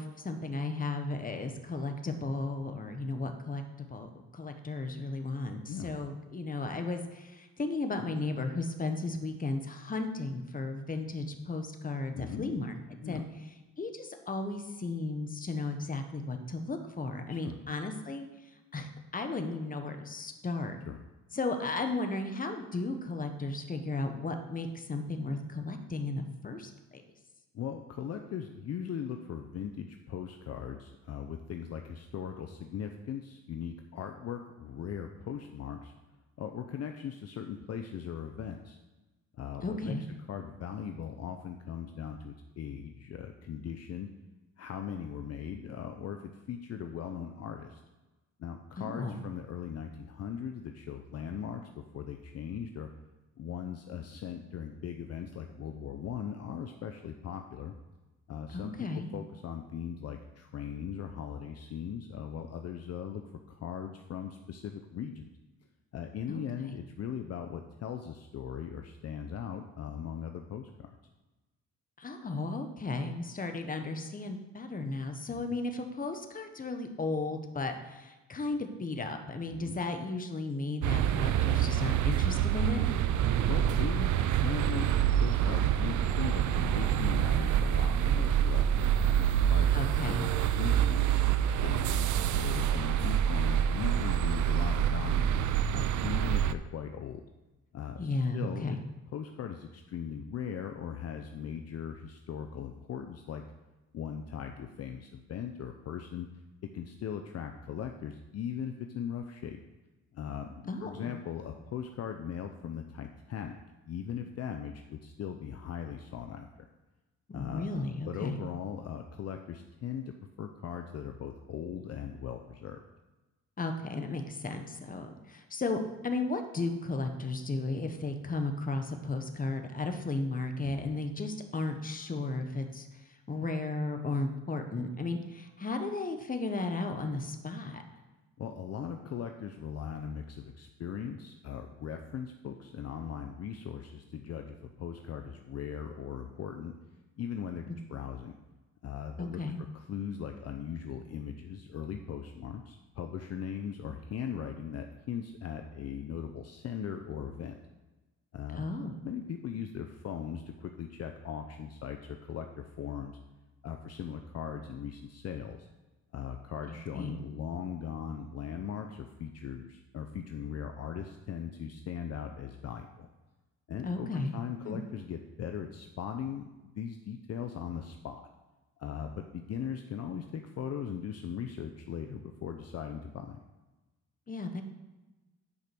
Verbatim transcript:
something I have is collectible or, you know, what collectible collectors really want. Yeah. So, you know, I was thinking about my neighbor who spends his weekends hunting for vintage postcards at flea Mhm. markets. Yeah. And he just always seems to know exactly what to look for. I mean, Sure. honestly, I wouldn't even know where to start. Sure. So I- I'm wondering, how do collectors figure out what makes something worth collecting in the first place? Well, collectors usually look for vintage postcards uh, with things like historical significance, unique artwork, rare postmarks, uh, or connections to certain places or events. Uh, what makes Okay. a card valuable often comes down to its age, uh, condition, how many were made, uh, or if it featured a well known artist. Now, cards Oh, from the early nineteen hundreds that showed landmarks before they changed, or ones uh, sent during big events like World War One, are especially popular. Uh, some people okay. focus on themes like trains or holiday scenes, uh, while others uh, look for cards from specific regions. Uh, in the end, Okay. it's really about what tells a story or stands out uh, among other postcards. Oh, okay. I'm starting to understand better now. So, I mean, if a postcard's really old but kind of beat up, I mean, does that usually mean that collectors just aren't interested in it? Well, age can make a postcard interesting, but condition matters a lot more as well. Prices Okay. or vintage uh, and details usually lose a lot of value, uh, even if they're quite old. Uh, Yeah, Still, if okay. a postcard is extremely rare or has major historical importance, like one tied to a famous event or a person, it can still attract collectors even if it's in rough shape. Uh, for Oh, example, a postcard mailed from the Titanic, even if damaged, would still be highly sought after. Uh, really? but Okay. overall, uh, collectors tend to prefer cards that are both old and well preserved. Okay, that makes sense. So, so I mean, what do collectors do if they come across a postcard at a flea market and they just aren't sure if it's rare or important? I mean, how do they figure that out on the spot? Well, a lot of collectors rely on a mix of experience, uh, reference books, and online resources to judge if a postcard is rare or important, even when they're just browsing. Uh, they'll look Okay. for clues like unusual images, early postmarks, publisher names, or handwriting that hints at a notable sender or event. Uh, Oh, Many people use their phones to quickly check auction sites or collector forums uh, for similar cards and recent sales. Uh, cards I see. showing long gone landmarks or features or featuring rare artists tend to stand out as valuable. And over Okay. time, Hmm. collectors get better at spotting these details on the spot. Uh, but beginners can always take photos and do some research later before deciding to buy. Yeah, that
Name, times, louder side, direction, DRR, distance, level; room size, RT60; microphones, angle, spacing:
voice 1, 0.0-3.6 3.9-12.7 13.1-13.2 13.8-18.3 18.7-20.8 21.3-27.0 39.6-40.1 48.8-49.2 58.5-59.2 66.3-66.4 66.7-66.8 72.0-83.0 89.7-90.2 98.0-98.8 110.7-111.1 117.3-118.4 123.6-132.9 133.3-137.8 147.7-147.8 149.2-149.6 158.6-159.0 166.9-167.2 173.8-174.3 174.7-174.8 184.3-184.6, left 3 dB, 30° left, 6 dB, 1.2 m, -35 dB
voice 2, 12.1-12.5 13.0-13.2 17.3-17.6 20.9-21.0 27.5-35.9 36.4-38.8 39.3-40.0 40.3-44.1 44.6-47.8 48.4-52.9 53.4-57.7 58.3-65.3 65.9-70.9 75.3-75.6 79.5-79.8 83.5-84.9 85.2-95.3 95.7-97.2 97.7-98.0 98.3-98.8 99.1-103.4 103.9-106.3 106.7-109.6 110.1-113.6 113.9-116.5 117.3-120.1 120.4-122.8 130.6-130.9 138.4-146.8 147.2-148.3 148.8-149.4 149.7-157.5 158.3-158.7 159.0-163.2 163.6-165.7 166.1-173.1 173.7-178.2 178.8-183.4, left 8 dB, 55° left, 5 dB, 0.7 m, -39 dB
sound 1, 80.8-96.5, right 10 dB, 75° right, 0.5 m, -27 dB
9.7 x 5.0 x 6.1 m, 1.1 s
cardioid pair, 90°, 30 cm